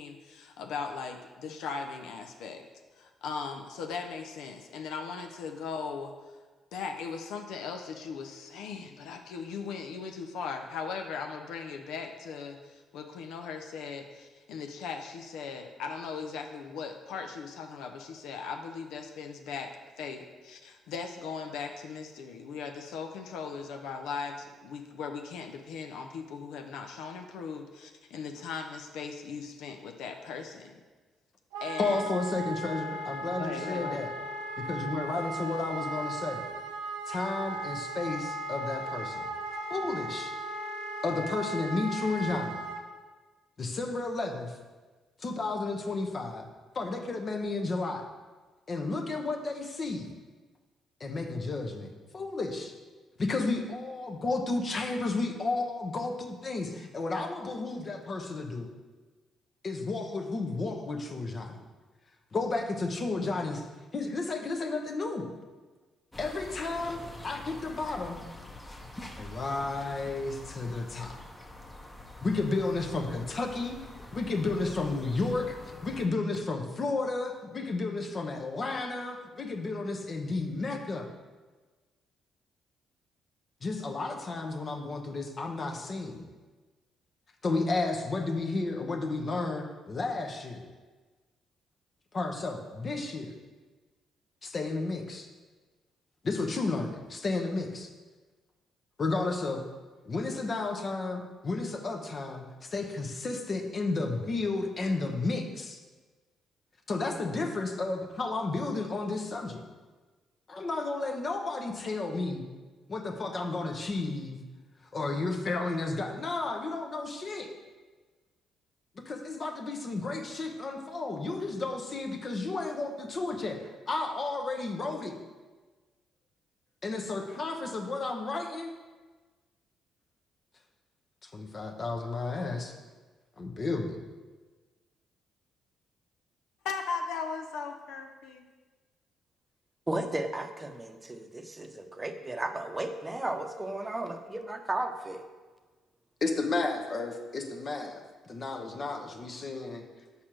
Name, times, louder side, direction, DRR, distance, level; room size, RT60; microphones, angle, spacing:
voice 1, 0.0-2.7 2.9-6.1 6.7-30.8 31.6-32.0 33.4-34.0 136.6-138.5, left 5 dB, 70° left, 4 dB, 0.5 m, -38 dB
Wind instrument woodwind instrument, 31.5-42.8, right 1 dB, 80° right, 0.6 m, -37 dB
voice 2, 31.8-34.1 34.6-36.4 37.1-39.3 39.7-40.3 41.0-42.6 43.6-44.5 45.2-46.5 46.7-48.1 48.7-50.1 51.0-52.7 53.2-58.7 59.6-61.6 62.3-63.6 63.9-65.3 66.2-68.2 69.0-71.1 72.2-73.8 74.1-81.1 83.6-86.2 87.4-90.6 92.1-93.3 94.4-95.3 96.2-97.9 99.0-99.6 100.0-105.8 106.9-109.6 110.5-112.4 112.9-114.4 114.9-117.5 119.1-123.6 123.9-125.2 126.8-128.7 131.2-132.7 133.4-134.0 146.2-149.8, left 3 dB, 45° left, 3 dB, 0.9 m, -32 dB
sound 1, 66.1-76.1, left 2 dB, 15° left, 1.0 m, -46 dB
voice 3, 139.9-145.2, right 2 dB, 25° right, 5 dB, 0.8 m, -34 dB
5.1 x 4.2 x 6.0 m, 1.3 s
hypercardioid pair, 45°, 0 cm